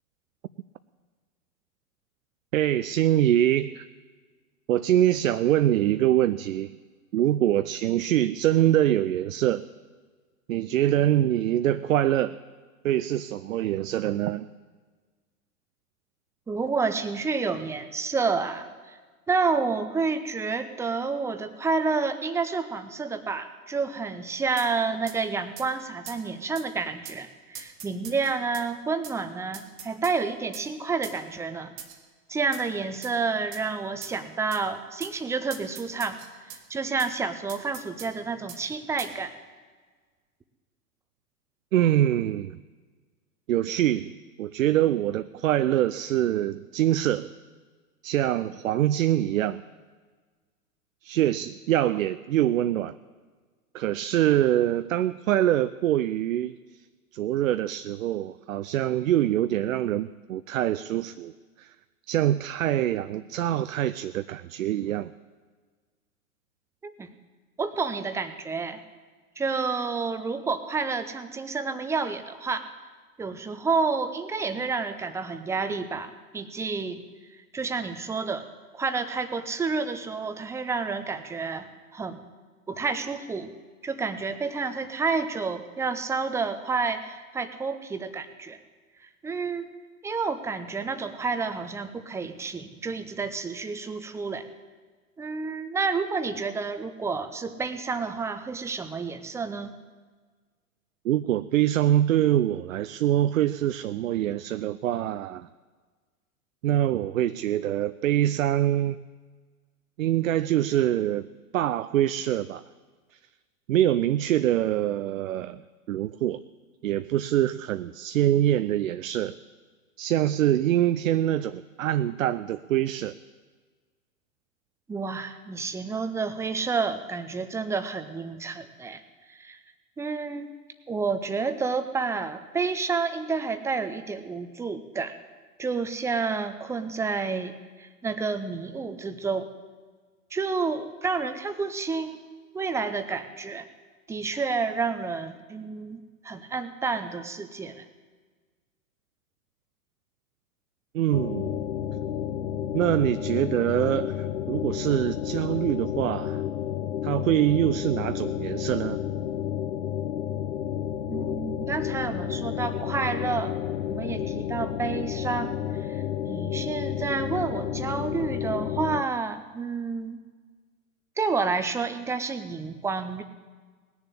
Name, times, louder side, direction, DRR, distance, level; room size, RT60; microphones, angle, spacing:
voice 1, 2.5-3.9 4.7-6.8 7.1-9.7 10.5-12.4 12.8-14.5 41.7-42.6 43.5-47.3 48.0-49.6 51.0-53.0 53.7-56.5 57.1-61.7 62.1-65.1 101.0-105.5 106.6-109.0 110.0-112.6 113.1-113.2 113.7-116.4 116.8-119.4 120.0-123.2 150.9-151.6 152.7-156.4 157.0-159.0, right 12 dB, 65° right, 13 dB, 0.5 m, -24 dB
voice 2, 16.5-19.0 19.3-31.7 32.3-39.3 66.8-67.1 67.6-68.8 69.4-72.7 73.2-77.1 77.3-78.4 78.7-82.2 82.7-83.5 83.8-88.6 89.2-89.7 90.0-94.5 95.2-99.7 124.9-129.0 129.3-129.6 130.0-130.5 130.9-135.1 135.6-137.5 137.8-139.5 140.3-142.2 142.5-143.7 144.1-147.8 161.1-163.5 163.9-170.2 171.2-173.2, right 4 dB, 5° right, 10 dB, 0.6 m, -29 dB
sound 1, 24.6-24.7 25.1-25.2 25.6-25.7 26.1-26.2 26.6-26.7 27.1-27.2 27.6-28.7 29.0-29.2 29.5-30.2 30.5-30.7 31.0-31.2 31.8-32.1 32.5-32.7 33.0-33.2 33.5-33.7 34.0-34.2 34.5-34.6 35.0-35.2 35.5-36.6 37.0-37.1 37.5-38.1 38.5-38.6 39.0-39.2, right 8 dB, 30° right, 1.4 m, -42 dB
sound 2, 151.1-169.1, left 10 dB, 55° left, 0.9 m, -31 dB
19.0 x 7.1 x 8.2 m, 1.5 s
figure-of-eight pair, 100°, 43 cm